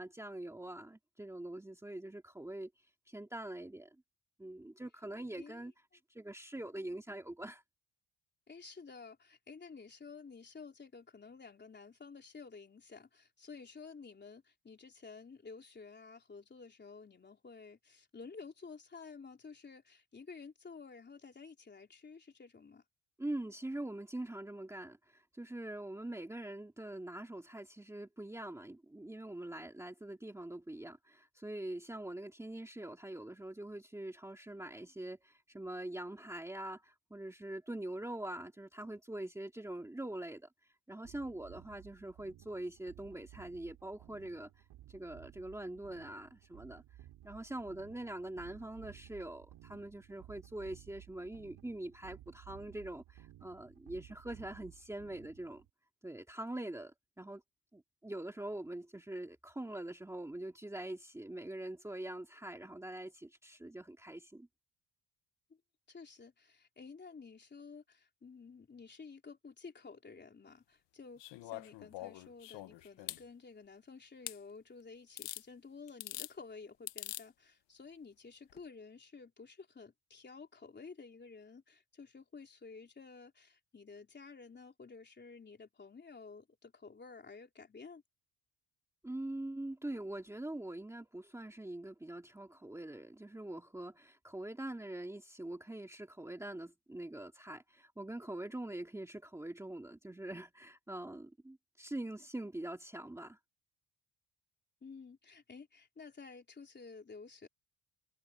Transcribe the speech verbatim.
酱油啊这种东西，所以就是口味偏淡了一点。嗯，就是可能也跟诶。这个室友的影响有关。诶，是的。诶，那你说你受这个可能两个南方的室友的影响，所以说你们你之前留学啊，合租的时候，你们会轮流做菜吗？就是一个人做，然后大家一起来吃，是这种吗？嗯，其实我们经常这么干。就是我们每个人的拿手菜其实不一样嘛，因为我们来来自的地方都不一样。所以像我那个天津室友，他有的时候就会去超市买一些什么羊排呀，或者是炖牛肉啊，就是他会做一些这种肉类的。然后像我的话就是会做一些东北菜，也包括这个这个这个乱炖啊什么的。然后像我的那两个南方的室友，他们就是会做一些什么玉玉米排骨汤这种，呃，也是喝起来很鲜美的这种对，汤类的。然后有的时候我们就是空了的时候，我们就聚在一起，每个人做一样菜，然后大家一起吃，就很开心。确实。诶，那你说，嗯，你是一个不忌口的人吗？就 Single 像你 action 刚才 revolver 说的，你 cylinder 可能 spin. 跟这个南方室友住在一起时间多了，你的口味也会变淡。所以你其实个人是不是很挑口味的一个人？就是会随着你的家人呢，或者是你的朋友的口味儿而有改变？嗯，对，我觉得我应该不算是一个比较挑口味的人。就是我和口味淡的人一起，我可以吃口味淡的那个菜，我跟口味重的也可以吃口味重的，就是，呃，适应性比较强吧。嗯。诶，那在出去留学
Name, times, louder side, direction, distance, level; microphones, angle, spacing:
voice 1, 0.0-4.0 4.4-5.7 6.1-7.6 23.2-44.5 44.9-46.8 47.2-55.6 56.0-57.4 57.7-64.5 89.0-103.4, right 1 dB, 5° right, 2.3 m, -44 dB
voice 2, 8.5-22.8 65.5-65.6 65.9-88.0 104.8-107.5, left 4 dB, 25° left, 3.7 m, -52 dB
sound 1, 41.0-55.7, right 13 dB, 80° right, 5.8 m, -57 dB
sound 2, 71.2-73.2 74.3-74.4 75.2-75.4 75.9-76.3 76.9-77.2 78.5-78.6, left 16 dB, 85° left, 1.0 m, -44 dB
cardioid pair, 150°, 43 cm